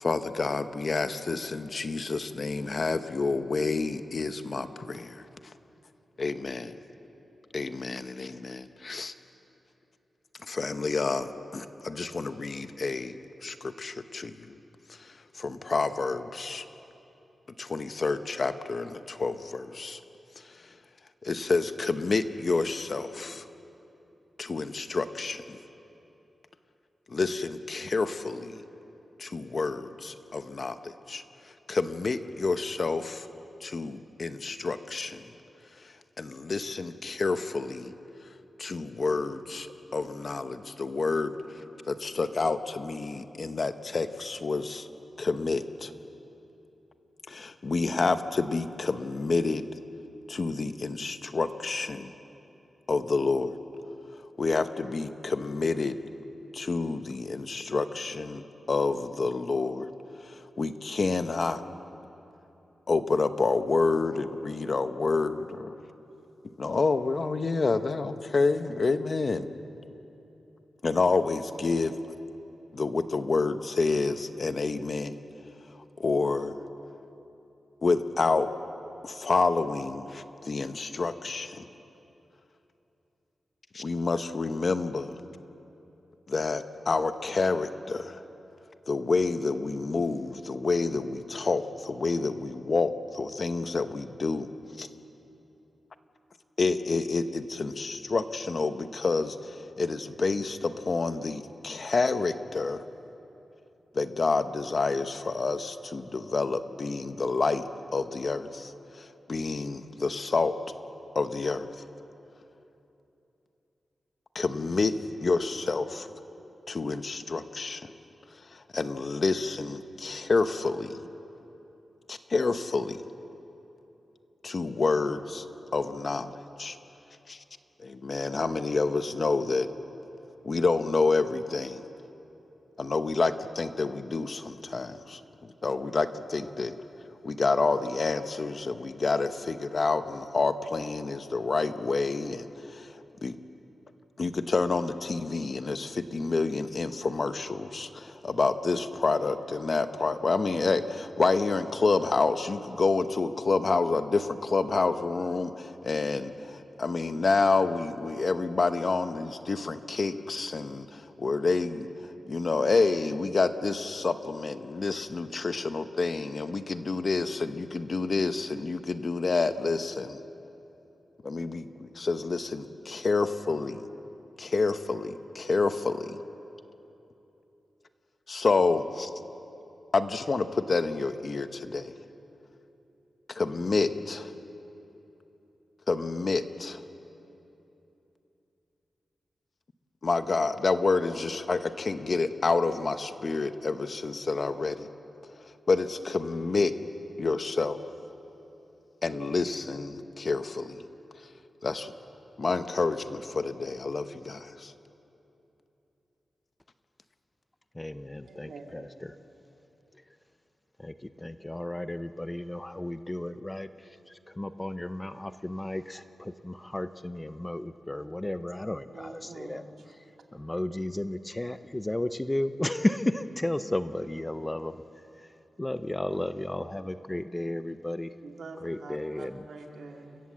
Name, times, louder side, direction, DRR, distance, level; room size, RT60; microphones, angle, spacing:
voice 1, 0.0-5.2 6.2-6.8 7.5-9.1 10.4-13.1 13.4-14.6 14.9-16.6 17.6-20.0 20.4-20.7 21.2-23.5 24.4-25.6 27.1-28.6 29.2-31.2 31.7-33.3 33.6-35.2 35.8-37.9 38.6-39.7 39.9-44.9 45.2-45.9 47.3-49.7 50.3-52.1 52.9-53.5 54.4-56.0 56.5-58.4 58.7-59.9 60.2-61.6 62.9-65.7 66.6-69.5 70.8-71.9 72.7-75.2 76.0-76.5 77.8-78.5 79.0-81.6 83.7-85.2 86.3-88.2 88.9-94.5 94.8-94.9 96.6-102.8 103.9-107.6 107.9-110.5 111.1-111.8 114.3-114.9 115.2-116.1 116.7-117.9 118.4-121.1 122.1-123.0 124.4-125.4 125.7-126.8 127.3-127.4 127.8-129.7 130.4-131.8 132.8-136.7 137.2-143.4 144.2-170.2 171.2-173.9 174.4-176.2 178.3-179.1 179.9-181.9 183.3-184.3 185.9-186.8 190.0-194.9 195.7-196.7 197.2-197.8 199.0-200.9 201.2-201.3 201.6-201.9 202.4-204.7, left 4 dB, 45° left, 10 dB, 0.8 m, -28 dB
voice 2, 207.7-209.2 209.9-210.2 210.8-219.6 220.3-228.1 228.6-229.5, left 1 dB, 15° left, 11 dB, 0.5 m, -34 dB
voice 3, 208.3-208.9 218.9-219.6 228.2-230.2, right 3 dB, 80° right, 2 dB, 2.4 m, -45 dB
29.0 x 15.0 x 7.5 m, 3.0 s
wide cardioid pair, 145°, 0 cm